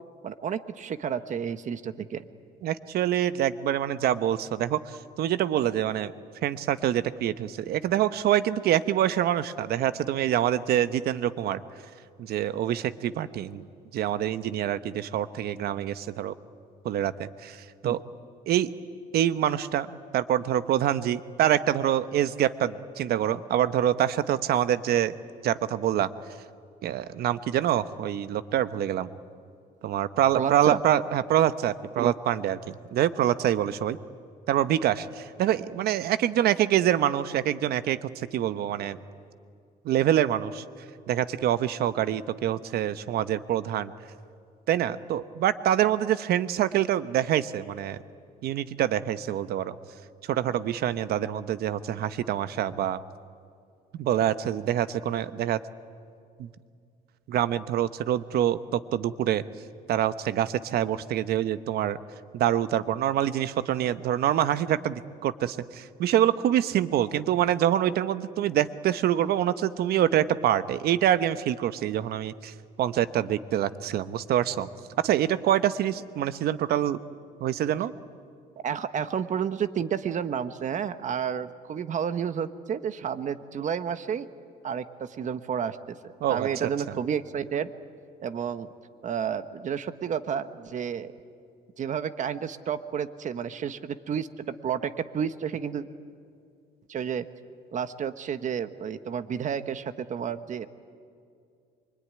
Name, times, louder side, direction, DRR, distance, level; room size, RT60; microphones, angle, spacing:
voice 1, 0.2-2.2 17.8-17.9 30.3-30.8 32.0-32.1 78.6-84.3 84.6-87.7 88.2-88.7 89.0-91.1 91.8-94.3 94.6-95.8 96.9-97.3 97.7-100.7, right 8 dB, 45° right, 11 dB, 1.3 m, -31 dB
voice 2, 2.6-6.1 6.4-11.6 12.2-13.6 13.9-16.3 16.8-17.1 17.4-17.6 17.8-18.0 18.5-18.7 19.1-19.9 20.1-25.2 25.4-26.1 26.8-29.1 29.8-34.0 34.5-39.0 39.8-40.6 41.1-43.9 44.7-48.0 48.4-49.7 50.3-53.0 54.0-55.6 56.4-56.5 57.3-59.4 59.9-62.0 62.3-74.7 75.0-77.0 77.4-77.9 86.2-86.5, right 11 dB, 70° right, 13 dB, 1.0 m, -25 dB
25.0 x 24.5 x 9.7 m, 2.3 s
cardioid pair, 110°, 17 cm